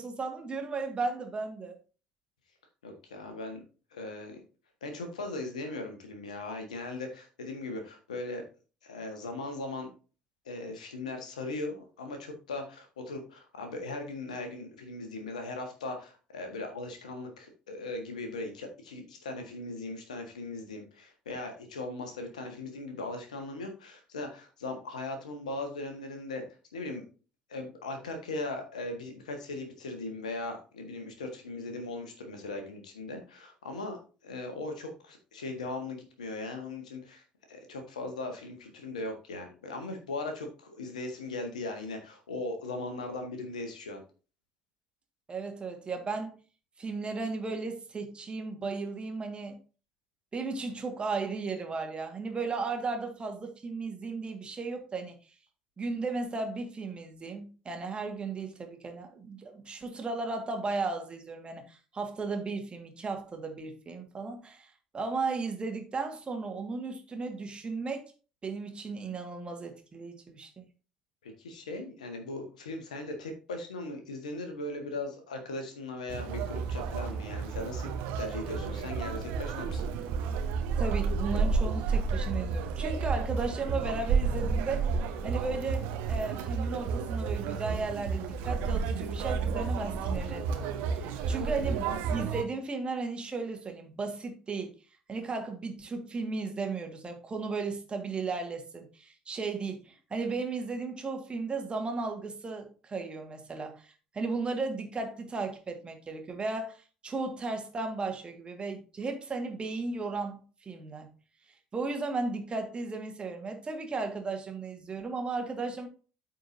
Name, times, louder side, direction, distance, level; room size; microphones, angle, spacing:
voice 1, 0.0-1.8 45.3-46.3 46.8-49.6 50.3-55.1 55.8-64.7 64.9-68.1 68.4-70.7 80.8-84.9 85.2-90.7 91.0-94.7 95.1-106.8 107.0-111.1 111.7-115.9, right 3 dB, 25° right, 1.8 m, -35 dB
voice 2, 2.8-3.6 3.9-4.4 4.8-8.4 8.8-9.9 10.4-26.4 26.7-27.1 27.5-37.2 37.5-44.0 71.2-77.9 78.2-79.8 91.2-91.3, left 2 dB, 75° left, 1.5 m, -39 dB
Conversation, 76.1-92.4, right 5 dB, 60° right, 1.1 m, -31 dB
13.0 x 4.6 x 2.7 m
figure-of-eight pair, 55°, 4 cm